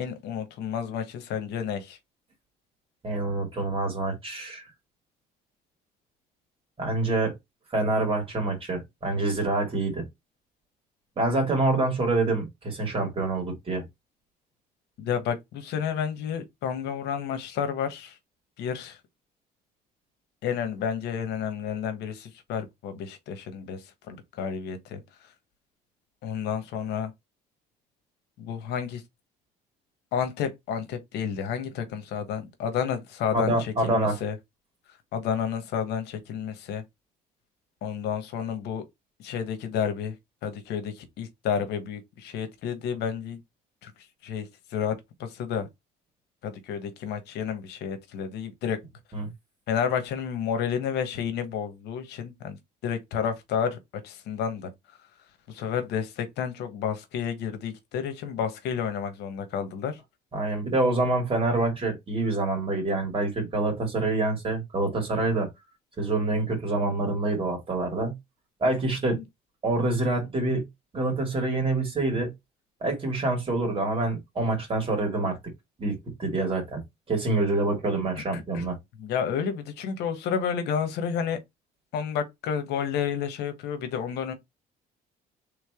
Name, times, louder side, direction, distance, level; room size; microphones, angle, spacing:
voice 1, 0.0-2.0 15.0-18.2 18.6-19.0 20.4-25.0 26.2-27.1 28.4-29.0 30.1-34.4 35.1-36.8 37.8-38.8 39.2-40.1 40.4-43.4 43.8-43.9 44.2-44.9 45.2-45.7 46.4-48.8 49.7-52.6 52.8-53.8 54.0-54.7 55.5-60.0 78.2-78.6 79.0-81.4 81.9-84.3, left 7 dB, 80° left, 1.1 m, -31 dB
voice 2, 3.0-4.6 6.8-7.3 7.7-10.0 11.2-13.8 33.3-34.2 49.1-49.3 60.3-65.5 66.0-68.2 68.6-69.2 69.6-70.7 70.9-72.3 72.8-75.4 75.8-76.8 77.1-78.8, right 2 dB, 35° right, 2.4 m, -26 dB
3.6 x 3.3 x 3.6 m
cardioid pair, 110°, 17 cm